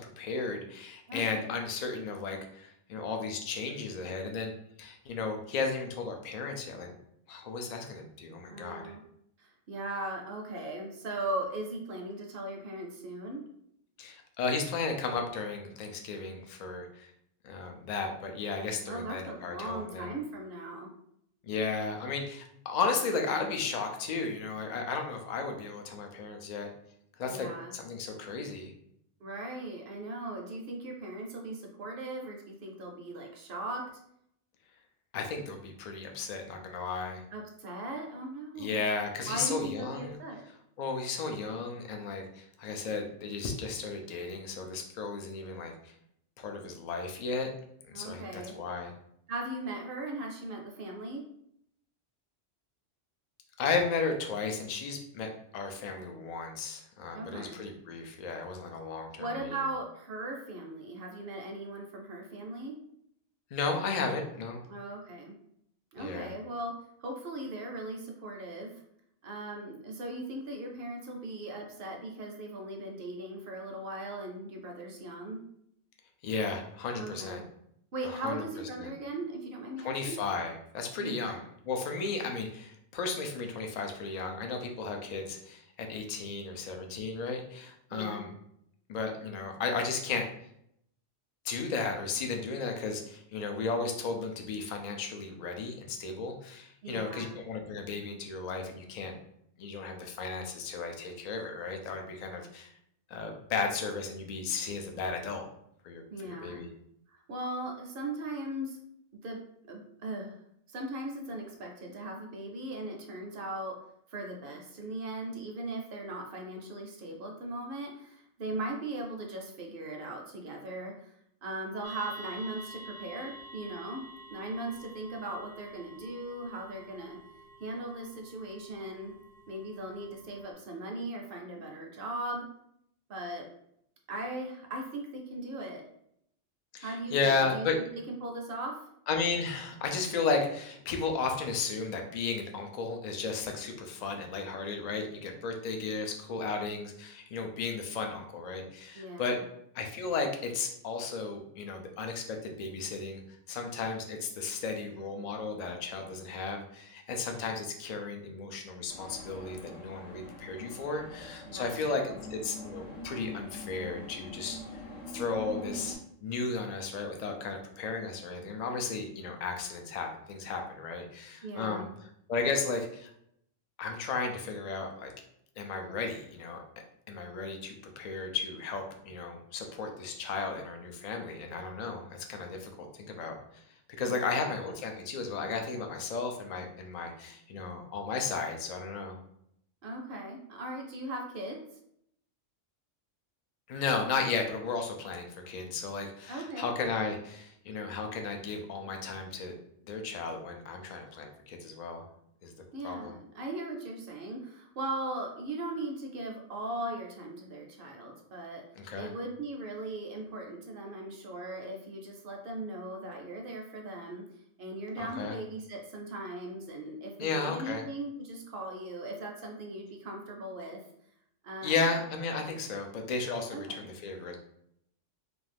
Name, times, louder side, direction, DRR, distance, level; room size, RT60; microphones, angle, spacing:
voice 1, 0.0-4.5 4.8-6.9 7.3-8.9 14.0-17.1 17.4-20.1 21.4-26.7 27.2-28.7 35.1-37.2 38.6-40.2 40.8-45.9 46.4-47.5 47.9-48.9 53.6-59.6 63.5-64.6 66.0-66.3 76.2-77.4 78.0-78.4 78.8-78.9 79.8-88.3 88.9-90.3 91.4-99.2 99.6-102.7 103.1-105.5 105.8-106.7 136.7-137.8 139.1-149.4 149.7-153.2 153.5-164.8 165.1-171.9 172.3-173.1 173.8-175.1 175.6-176.6 177.1-183.6 184.0-189.2 193.7-199.6 199.8-202.1 202.4-202.5 202.8-203.1 208.8-209.1 215.0-215.4 217.2-217.8 221.6-224.4, left 4 dB, 65° left, 4 dB, 0.4 m, -34 dB
voice 2, 1.1-1.6 8.5-9.0 9.4-13.4 18.9-20.9 27.3-27.8 29.2-33.8 37.3-38.8 39.3-40.4 47.9-48.5 49.3-51.2 57.1-57.6 59.2-62.8 64.7-65.3 65.9-66.7 67.0-68.7 69.2-75.4 77.0-77.4 77.9-80.2 81.0-81.4 87.9-88.3 96.8-97.4 106.1-106.6 107.1-108.8 109.2-109.4 109.7-110.4 110.7-113.8 114.1-121.1 121.4-124.0 124.3-127.2 127.6-129.1 129.5-132.5 133.1-133.5 134.1-135.8 136.8-137.7 138.1-138.7 148.9-149.4 161.4-162.2 171.4-171.9 184.1-184.5 189.8-191.6 196.3-196.7 202.7-208.6 209.0-214.2 214.6-220.8 221.4-221.9 223.5-223.8, right 1 dB, 60° right, 1 dB, 0.7 m, -38 dB
sound 1, 121.8-130.5, right 1 dB, 85° right, 0.9 m, -49 dB
sound 2, 158.9-166.0, left 1 dB, 85° left, 1.1 m, -44 dB
2.5 x 2.3 x 3.2 m, 0.72 s
omnidirectional pair, 1.2 m